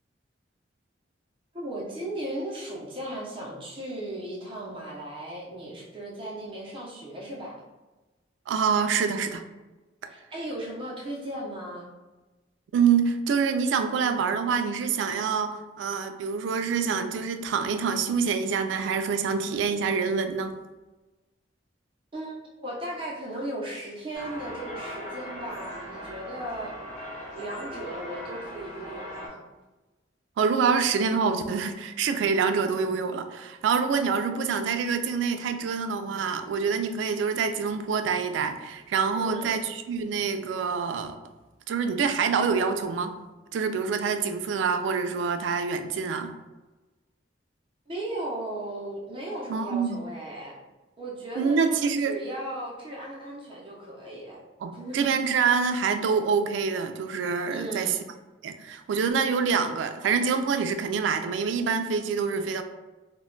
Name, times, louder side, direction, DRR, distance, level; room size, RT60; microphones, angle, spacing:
voice 1, 1.5-7.6 10.1-11.9 22.1-26.8 27.3-29.4 39.1-39.5 47.9-50.6 51.0-54.4 54.7-55.1 57.5-57.9, right 1 dB, 30° right, -4 dB, 0.5 m, -36 dB
voice 2, 8.5-9.4 10.0-10.1 12.7-20.6 30.4-41.2 41.7-43.2 43.5-46.3 49.5-50.0 51.4-52.2 54.6-58.0 58.4-62.6, right 5 dB, 90° right, 9 dB, 0.3 m, -26 dB
sound 1, 24.1-29.3, equal, 40° left, 0.7 m, -39 dB
2.2 x 2.1 x 3.7 m, 1.2 s
head